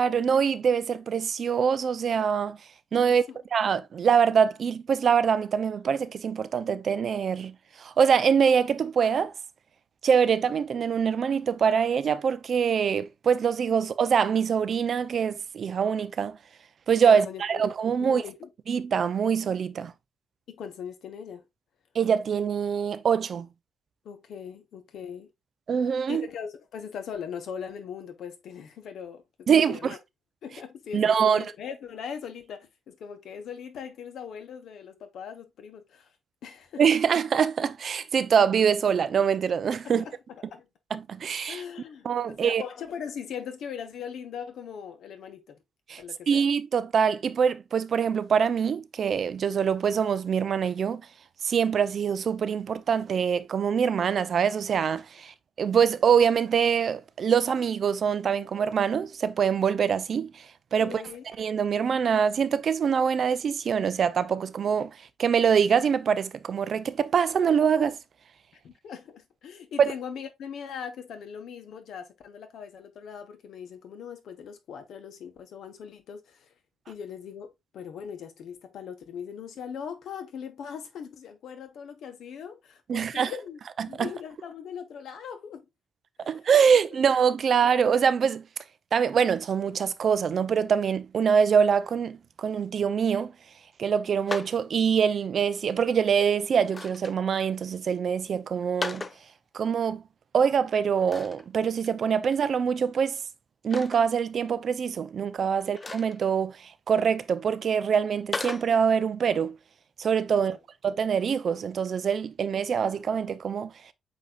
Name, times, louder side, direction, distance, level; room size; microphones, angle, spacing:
voice 1, 0.0-2.6 2.9-3.2 3.5-9.3 10.0-16.4 16.9-18.2 18.7-19.9 21.9-23.5 25.7-26.3 29.5-29.9 30.9-31.4 36.8-40.0 40.9-41.6 42.0-42.6 45.9-46.0 46.3-51.0 51.4-60.5 60.7-61.0 61.4-64.9 65.2-68.0 69.8-69.9 82.9-83.3 84.0-84.1 86.3-88.4 88.9-93.3 93.8-99.0 99.5-100.0 100.3-103.2 103.6-106.6 106.9-109.5 110.0-110.6 110.8-113.7, right 7 dB, 55° right, 0.4 m, -24 dB
voice 2, 3.0-3.4 17.1-17.6 18.0-18.5 20.5-21.4 24.0-25.3 26.1-30.0 30.4-36.1 36.4-36.8 39.8-40.7 41.5-45.6 46.0-46.4 60.8-61.2 68.5-76.5 76.9-83.6 83.9-85.6 86.2-86.4 105.6-105.7 110.3-110.6, left 7 dB, 75° left, 1.0 m, -40 dB
sound 1, 94.3-94.6 96.6-97.1 98.6-99.2 101.0-101.4 101.8-101.9 102.3-102.4 103.7-104.0 105.8-106.2 108.3-108.7, left 3 dB, 25° left, 0.3 m, -35 dB
8.2 x 2.7 x 2.4 m
cardioid pair, 110°, 0 cm